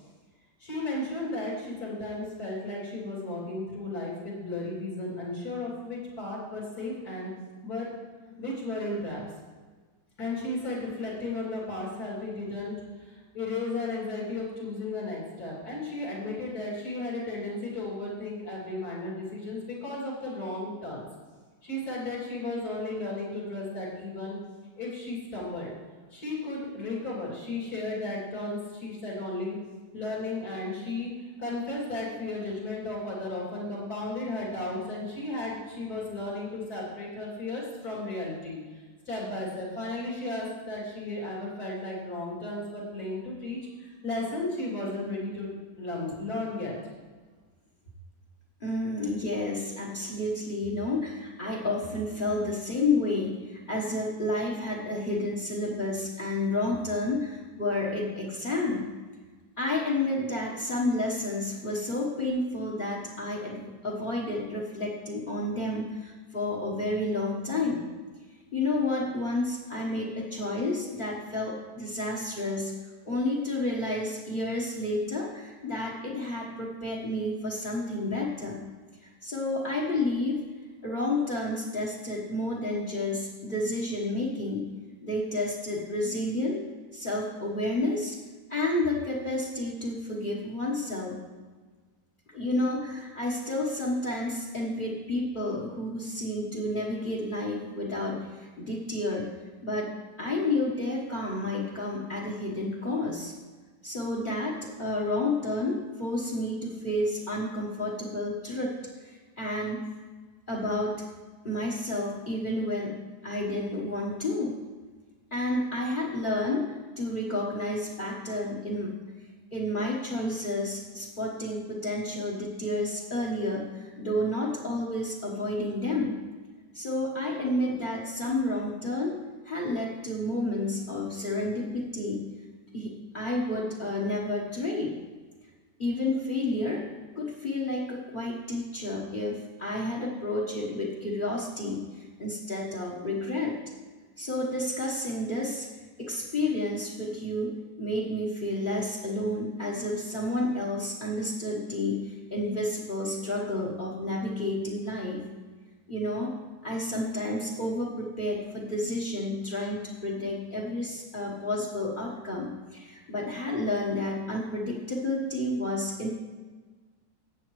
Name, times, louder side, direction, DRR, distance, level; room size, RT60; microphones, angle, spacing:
voice 1, 0.6-7.3 7.6-7.9 8.4-9.2 10.2-12.7 13.0-21.1 21.6-24.4 24.8-25.7 26.1-29.6 29.9-46.7, left 2 dB, 70° left, -4 dB, 3.4 m, -34 dB
voice 2, 48.6-58.9 59.6-67.9 68.5-72.7 73.0-78.6 79.0-80.4 80.8-84.7 85.0-86.6 86.9-88.2 88.5-91.2 92.3-99.3 99.6-99.9 100.2-103.3 103.8-109.9 110.5-111.0 111.4-114.6 115.3-119.0 119.5-126.2 126.7-129.2 129.4-132.3 132.7-135.0 135.8-136.8 137.1-143.6 144.2-145.7 146.0-155.2 155.9-156.3 156.6-166.1, left 2 dB, 35° left, -3 dB, 1.4 m, -30 dB
14.5 x 8.6 x 3.1 m, 1.4 s
omnidirectional pair, 1.7 m